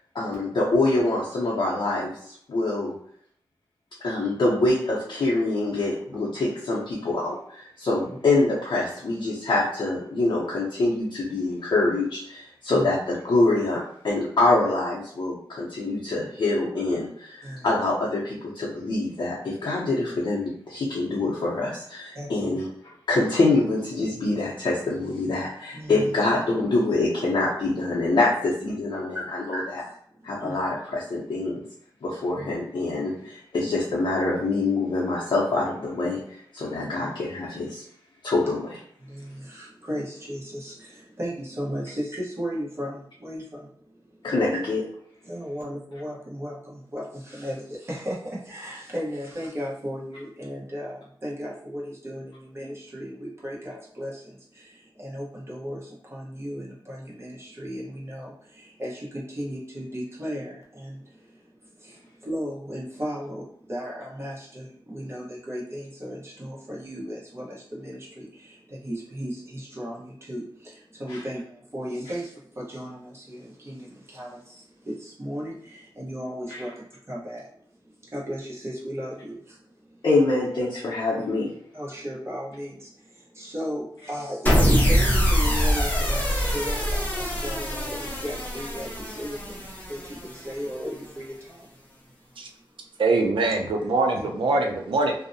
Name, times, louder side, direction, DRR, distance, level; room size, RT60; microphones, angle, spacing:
voice 1, 0.1-2.9 4.0-22.7 23.1-29.8 30.2-31.6 32.0-36.2 36.5-37.8 38.2-38.8 44.2-44.8 71.1-71.2 76.5-76.6 80.0-81.5, left 2 dB, 65° left, -6 dB, 0.6 m, -25 dB
voice 2, 22.1-22.6 25.7-26.1 29.1-30.6 32.3-32.5 36.8-37.0 39.0-44.2 44.5-44.6 45.2-80.0 81.7-91.7 94.1-94.3, equal, 30° right, -5 dB, 0.9 m, -36 dB
sound 1, 84.5-90.8, equal, 20° left, 0.6 m, -24 dB
voice 3, 93.0-95.1, right 3 dB, 80° right, 3 dB, 0.4 m, -23 dB
2.6 x 2.0 x 2.6 m, 0.65 s
wide cardioid pair, 95°, 9 cm